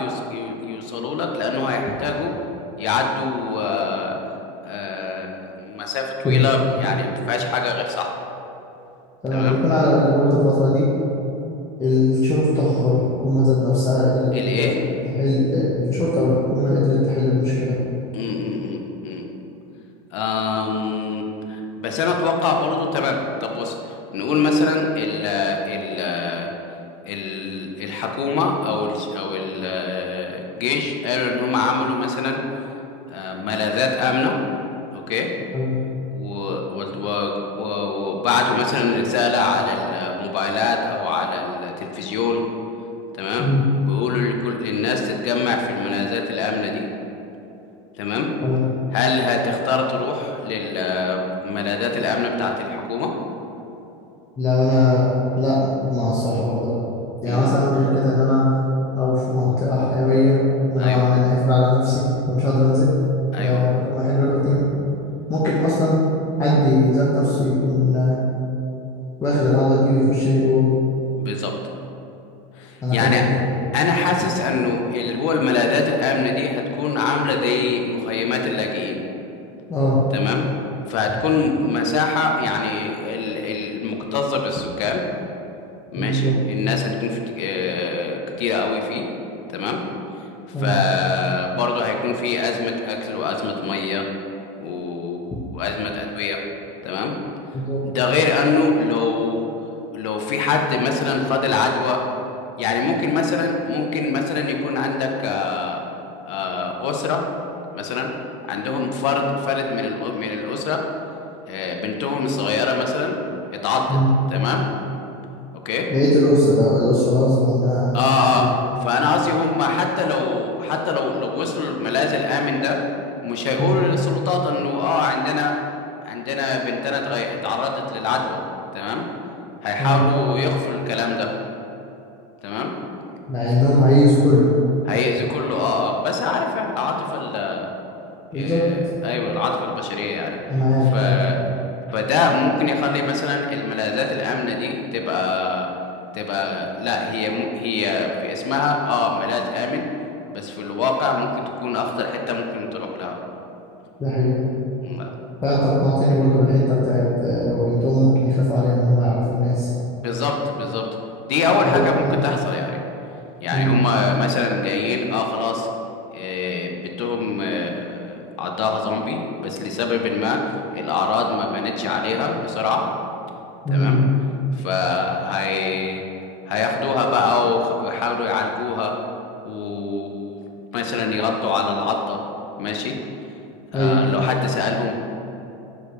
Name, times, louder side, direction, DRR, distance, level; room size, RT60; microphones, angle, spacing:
voice 1, 0.0-2.3 2.8-4.2 4.6-8.2 9.3-9.6 14.3-14.8 18.1-19.2 20.1-21.2 21.5-23.8 24.1-26.5 27.1-32.4 33.1-34.4 34.9-35.3 36.1-42.4 43.1-43.5 43.8-46.9 48.0-48.3 48.9-53.1 57.2-57.7 60.8-61.1 63.3-63.6 71.2-71.5 72.6-73.2 73.7-79.0 80.1-80.4 80.9-85.0 85.9-89.0 89.5-89.8 90.6-94.1 94.6-96.4 96.8-97.1 97.8-99.4 99.9-102.0 102.6-105.8 106.3-107.3 107.7-108.1 108.5-110.9 111.5-113.2 113.5-114.0 114.3-114.7 115.6-115.9 117.9-122.8 123.2-125.6 126.0-128.4 128.7-129.0 129.6-131.3 132.4-132.7 134.9-137.7 138.3-140.4 140.9-141.4 141.9-145.7 146.1-149.8 150.3-151.3 151.6-153.2 154.8-155.1 160.0-160.9 161.3-162.8 163.4-165.7 166.1-172.9 173.7-174.0 174.5-176.0 176.5-178.9 179.4-182.2 182.6-183.0 183.7-184.9, left 5 dB, 75° left, 2 dB, 0.7 m, -23 dB
voice 2, 6.2-7.0 9.2-10.9 11.8-14.8 15.2-17.8 35.5-35.8 43.4-43.6 48.4-48.7 54.4-56.7 57.2-58.4 58.9-62.9 63.4-64.6 65.3-66.1 66.4-68.2 69.2-70.7 72.8-73.4 79.7-80.0 86.0-86.4 90.5-90.8 97.5-97.8 113.9-114.1 115.9-118.5 123.6-123.8 129.8-130.1 133.3-134.5 138.3-138.6 140.5-141.2 154.0-154.4 155.4-159.7 161.6-162.4 163.5-163.8 173.6-174.0 183.7-184.0, left 1 dB, 20° left, -6 dB, 0.8 m, -19 dB
6.4 x 5.1 x 3.2 m, 2.9 s
supercardioid pair, 145°, 15 cm